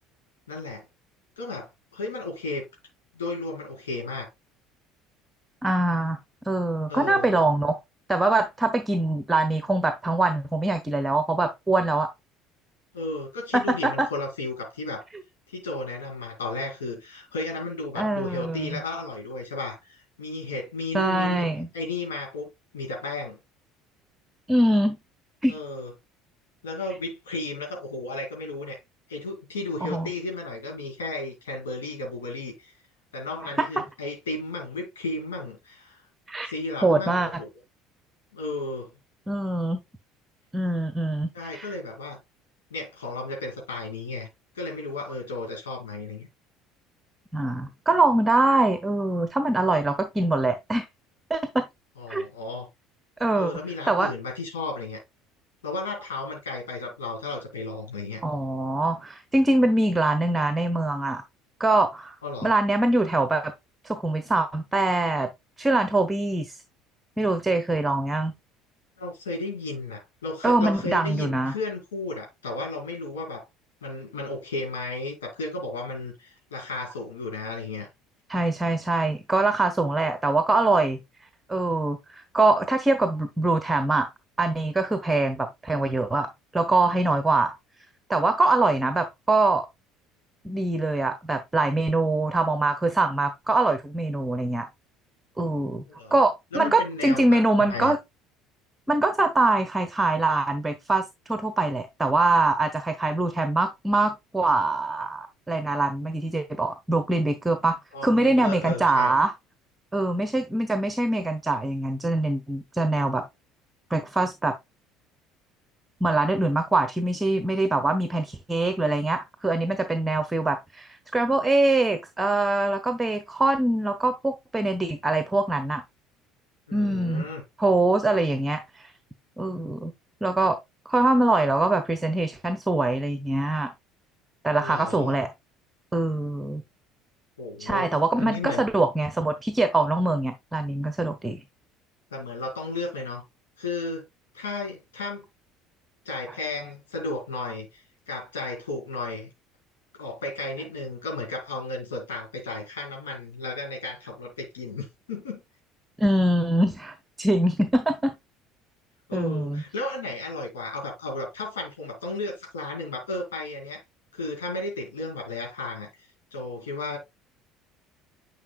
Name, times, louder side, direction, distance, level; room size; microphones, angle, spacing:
voice 1, 0.5-0.9 1.4-2.7 3.1-4.3 6.9-7.4 12.9-15.0 15.5-21.5 21.7-22.5 22.7-23.4 25.5-25.9 26.6-28.8 29.1-32.7 33.1-36.0 36.5-37.5 38.3-38.9 41.3-42.2 42.7-44.3 44.5-46.3 52.0-52.7 53.4-55.0 55.6-58.2 62.2-62.5 69.0-73.5 73.8-77.9 95.9-96.1 96.5-97.9 107.9-109.1 126.7-127.4 134.6-135.1 137.4-137.9 138.1-138.6 142.1-143.2 143.6-144.1 144.3-145.2 146.0-149.3 149.9-155.4 159.1-163.8 164.1-167.0, left 3 dB, 85° left, 2.5 m, -34 dB
voice 2, 5.6-6.2 6.4-7.8 8.1-12.1 13.5-14.1 17.9-18.8 20.9-21.7 24.5-25.0 25.4-25.5 29.8-30.1 33.4-33.7 36.3-36.5 36.8-37.3 39.3-39.8 40.5-41.7 47.3-50.9 51.3-51.7 52.1-52.2 53.2-53.5 53.9-54.1 58.2-61.2 61.6-62.2 62.4-63.5 63.8-65.3 65.6-66.6 67.2-68.3 70.4-71.5 78.3-84.1 84.4-87.6 88.1-89.6 90.4-94.7 95.4-95.8 96.1-98.0 98.9-107.8 108.0-109.3 109.9-113.2 113.9-114.5 116.0-125.8 126.7-127.3 127.6-128.9 129.4-129.9 130.2-130.6 130.8-133.7 134.4-135.3 135.9-136.6 137.6-141.4 156.0-158.1 159.1-159.6, right 2 dB, 15° right, 1.1 m, -23 dB
9.8 x 4.9 x 2.3 m
hypercardioid pair, 65°, 0 cm